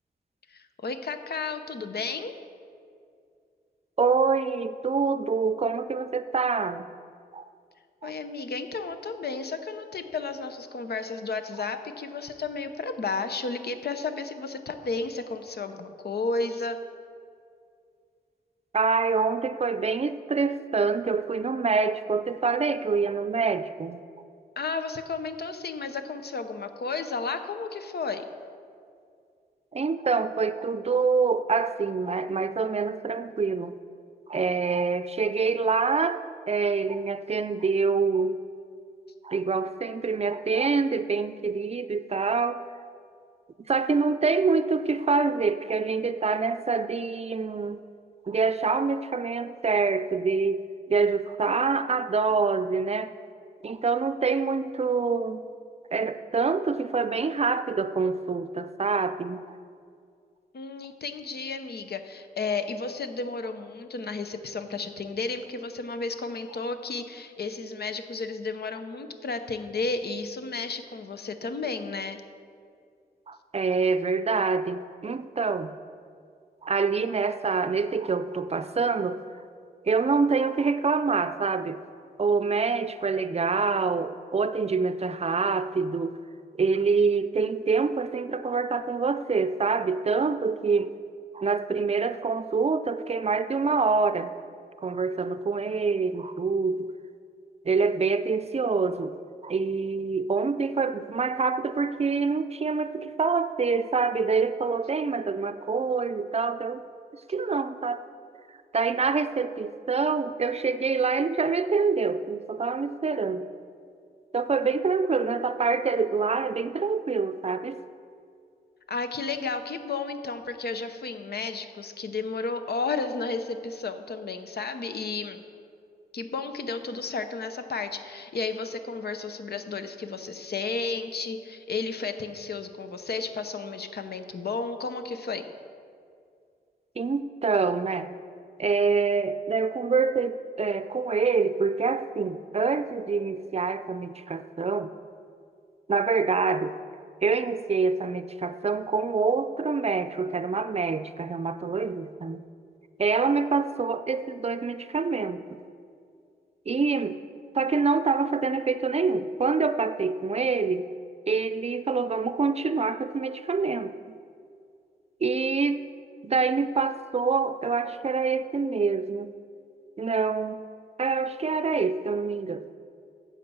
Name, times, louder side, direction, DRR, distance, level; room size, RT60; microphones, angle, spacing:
voice 1, 0.5-2.3 8.0-16.8 24.6-28.2 60.5-72.2 118.9-125.4 126.1-135.4, left 4 dB, 80° left, 9 dB, 0.8 m, -33 dB
voice 2, 4.0-6.9 7.3-7.4 8.0-8.1 18.7-24.0 29.7-33.7 34.3-36.2 36.5-38.4 39.2-42.6 43.6-47.8 48.3-50.6 50.9-53.1 53.6-55.5 55.9-59.4 73.3-75.7 76.6-79.2 79.9-81.8 82.2-86.2 86.6-90.9 91.3-94.3 94.8-96.9 97.6-99.1 99.4-106.8 107.3-108.0 108.7-113.5 114.3-117.8 137.0-138.1 138.6-144.9 145.9-146.8 147.2-152.4 153.0-155.4 156.7-157.2 157.5-160.9 161.3-163.9 165.2-165.8 166.2-169.3 170.0-170.6 171.0-172.6, right 4 dB, 40° right, 11 dB, 0.4 m, -26 dB
9.4 x 7.3 x 7.0 m, 2.3 s
wide cardioid pair, 100°, 16 cm